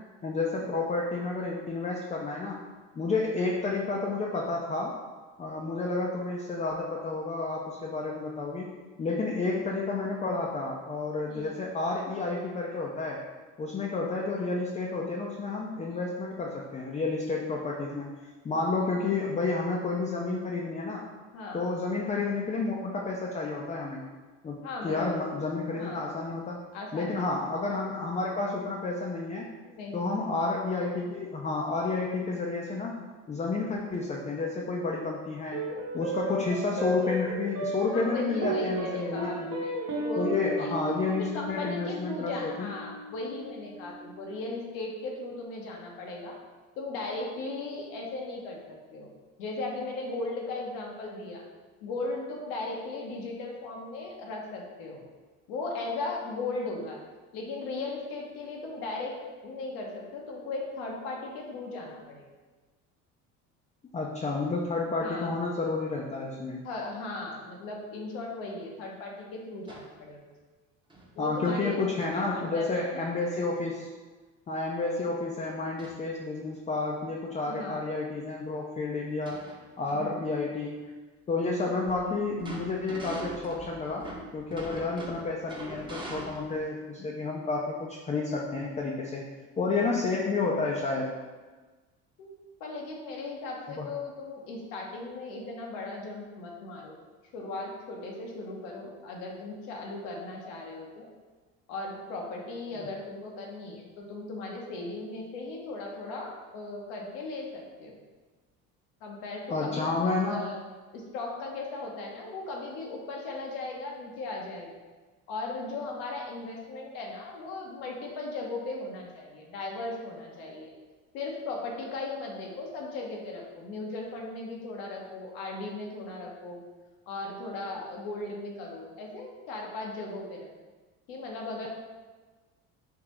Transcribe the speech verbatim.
जैसे प्रॉपर्टी में अगर इन्वेस्ट करना है ना, मुझे एक तरीका तो मुझे पता था, आ, मुझे लगा तुम्हें इससे ज़्यादा पता होगा, आप उसके बारे में बताओगी, लेकिन एक तरीका मैंने पढ़ा था। और जैसे आर ई आई टी करके होता है, उसमें क्या होता है, जो रियल इस्टेट होती है ना, उसमें हम इन्वेस्टमेंट कर सकते हैं रियल इस्टेट प्रॉपर्टीज में। मान लो क्योंकि भाई हमें कोई भी ज़मीन खरीदनी है ना, हाँ तो ज़मीन खरीदने के लिए मोटा पैसा चाहिए होता है हमें, हाँ कि यार बिल्कुल, जमीन खरीदना हाँ आसान नहीं होता। आसान लेकिन नहीं हाँ, होता। अगर हम हमारे पास उतना पैसा नहीं है तो नहीं है। हम आर ई आई टी की हाँ आर ई आई टी के जरिए से ना जमीन खरीद सकते हैं। जैसे कोई बड़ी कंपनी है, उसका कुछ हिस्सा सौ रुपए में भी सौ रुपए हाँ में भी मिल वही जाते वही हैं मैंने कहा जमीन। कि वो तो ये हाँ रियल किसी इस्टेट कंपनी के इन्वेस्टमेंट थ्रू ट्रस्ट जाना, होती है। हाँ वही मैंने कहा कि वो रियल एस्टेट के थ्रू तुम्हें जाना पड़ेगा। तुम डायरेक्टली ऐसे नहीं कर सकते हो। जैसे अभी मैंने गोल्ड का एग्जांपल दिया, गोल्ड तुम डायरेक्टली डिजिटल फॉर्म में रख सकते हो, वो एज अ गोल्ड होगा। लेकिन रियल एस्टेट के लिए तुम डायरेक्ट नहीं कर सकते हो, तुमको एक थर्ड पार्टी के थ्रू जाना पड़ेगा। अच्छा, मतलब थर्ड पार्टी का हाँ होना जरूरी रहता है इसमें। थ- हाँ मतलब इन शॉर्ट वही है, थर्ड पार्टी के थ्रू जाना पड़ेगा। वो हाँ क्योंकि ये तुम्हारे कुछ है ना, हाँ अंडर जैसे रहेगा। एम्बेसी ऑफिस, हाँ एम्बेसी ऑफिस है, माइंड स्पेस बिजनेस पार्क, ये कुछ आर आर हाँ आई टीज हैं, ब्रॉकफील्ड इंडिया, आर ई हाँ आई टी। तो ये सब है। बाकी मुझे भी ये काफ़ी अच्छा ऑप्शन लगा, क्योंकि अगर यार इतना पैसा नहीं है तो छोटे मोटे उससे भी हम काफ़ी कुछ खरीद सकते हैं एक तरीके से। और ये ना सेफ भी होता है शायद। पर लेकिन मेरे हिसाब से तो ब- तुम स्टार्टिंग में इतना बड़ा जंप मत मारो। शुरुआत छोटे से शुरू करो, अगर तुम चालू करना चाह रहे हो तो। और प्रॉपर्टी अगर तुमको करनी है तो तुम तुम्हारे सेविंग में से ही थोड़ा थोड़ा अ, करके ले सकते हो। कंपेयर टू अभी जहाँ मैं ना स्टॉक का कैसा होता है ना, वो कभी भी ऊपर चला जाएगा, नीचे आ जाएगा। और जो हमारा इन्वेस्टमेंट है ना, वो मल्टीपल जगहों पे होना चाहिए, डाइवर्स होना चाहिए। सिर्फ प्रॉपर्टी का ही मत देखो, सब जगह पे रखो। म्यूचुअल फंड में भी थोड़ा रखो, आर डी में थोड़ा रखो, और थोड़ा गोल्ड में करो। ऐसे चार पांच जगहों पे रखो कि मतलब अगर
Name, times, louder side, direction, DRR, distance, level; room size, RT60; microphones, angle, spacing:
voice 1, 0.2-2.6 3.0-4.9 5.4-8.7 9.0-13.2 13.6-18.1 18.4-21.0 21.5-24.1 24.4-24.6 24.8-26.6 26.9-29.5 29.9-35.6 35.9-39.6 40.2-42.7 63.9-66.6 71.2-73.9 74.5-79.4 79.8-80.8 81.3-84.1 84.3-89.2 89.6-91.1 93.7-93.9 102.8-102.9 109.5-110.4, left 3 dB, 20° left, -2 dB, 0.4 m, -30 dB
voice 2, 21.3-21.7 24.6-25.2 25.8-26.0 26.7-27.3 29.6-30.3 37.9-39.7 40.0-46.4 46.8-49.1 49.4-51.4 51.8-55.1 55.5-57.0 57.3-59.1 59.4-62.2 65.0-65.3 66.6-70.3 71.2-71.8 72.1-72.8 77.5-77.8 79.9-80.2 92.2-92.3 92.6-97.0 97.3-101.1 101.7-108.0 109.0-110.6 110.9-114.8 115.3-120.7 121.1-126.6 127.1-130.5 131.1-131.7, left 2 dB, 75° left, -1 dB, 0.9 m, -37 dB
sound 1, 35.5-44.1, right 2 dB, 55° right, 1.0 m, -34 dB
sound 2, 69.7-70.0 70.9-71.1 71.4-71.5 72.0-72.2 75.8-76.0 76.5-76.6 77.9-78.0 78.3-78.4 79.0-79.9 81.8-86.7, right 1 dB, 15° right, 0.8 m, -42 dB
3.6 x 2.8 x 3.1 m, 1.3 s
supercardioid pair, 75°, 38 cm